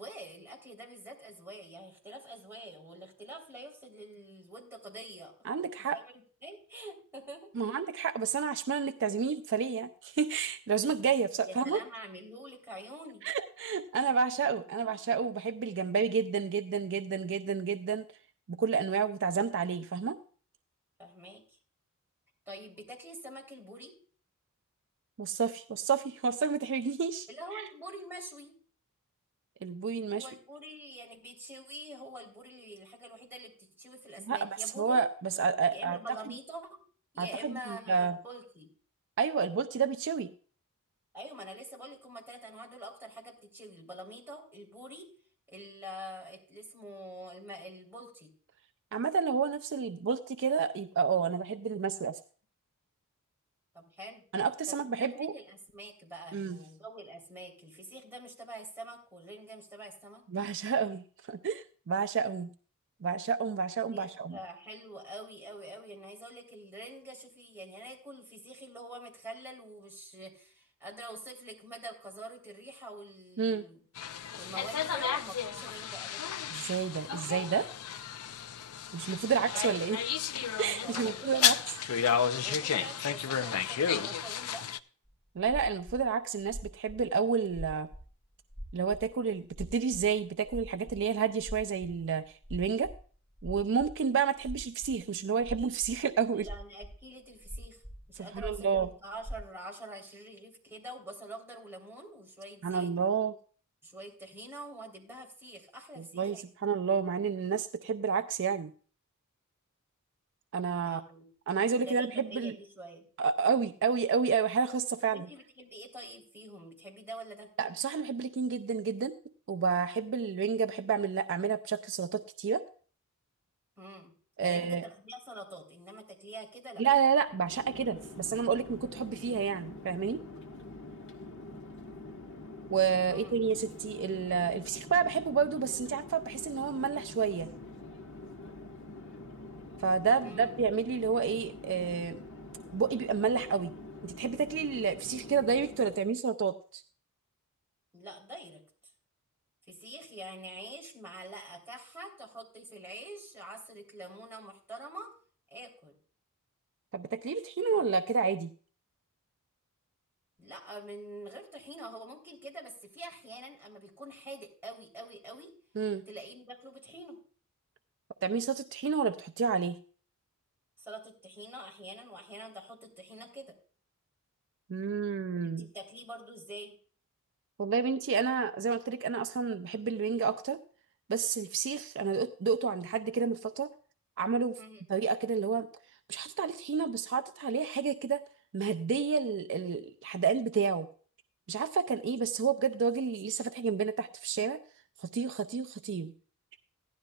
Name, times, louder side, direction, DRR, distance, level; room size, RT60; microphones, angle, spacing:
voice 1, 0.0-5.3 5.9-7.9 11.5-13.2 21.0-21.6 22.5-23.9 27.3-28.6 30.1-35.0 35.7-36.8 37.1-38.7 41.1-45.1 45.5-48.3 53.7-54.2 54.7-60.2 63.9-73.8 74.4-76.4 79.4-79.5 79.8-80.1 80.8-81.5 82.4-84.7 96.3-97.8 98.1-102.9 103.8-106.5 110.8-111.3 111.8-113.1 115.1-117.5 123.8-126.9 133.1-133.4 140.2-140.5 147.9-148.6 149.7-155.1 155.5-156.0 160.4-165.5 166.1-167.2 170.8-173.6 175.6-176.7 184.6-184.8, right 1 dB, 10° right, -1 dB, 3.4 m, -46 dB
voice 2, 5.5-6.0 7.5-11.8 13.2-18.1 18.5-20.2 25.2-27.3 27.5-27.6 29.6-30.3 34.3-36.2 37.2-38.2 39.2-40.3 48.9-52.2 54.3-55.4 56.3-56.6 60.3-62.5 63.0-64.4 73.4-73.6 76.5-77.7 78.9-80.0 80.6-81.6 85.4-87.9 88.7-92.9 93.4-96.5 98.2-98.9 102.6-103.3 106.0-108.7 110.5-111.0 111.5-112.6 113.2-115.3 117.6-119.2 119.5-122.6 124.4-124.8 126.8-130.2 132.7-137.5 139.8-142.2 142.7-143.7 144.0-146.8 156.9-158.5 165.8-166.0 168.2-169.8 174.7-175.7 177.6-180.6 181.1-183.7 184.2-184.6 184.9-185.7 186.1-188.2 188.5-190.9 191.5-194.6 195.0-196.1, right 6 dB, 55° right, 10 dB, 0.4 m, -30 dB
sound 1, 74.0-84.8, left 8 dB, 85° left, 0.5 m, -32 dB
sound 2, 85.1-85.2 85.4-86.0 86.4-87.0 87.5-88.0 88.5-88.7 88.9-89.0 89.4-90.0 90.5-91.0 91.4-93.0 93.3-94.0 94.4-95.0 95.4-95.9 96.4-99.5, equal, 15° left, 2.4 m, -42 dB
Chatter / Fixed-wing aircraft airplane, 127.2-146.1, left 2 dB, 60° left, 1.6 m, -46 dB
16.0 x 11.5 x 2.3 m, 0.42 s
head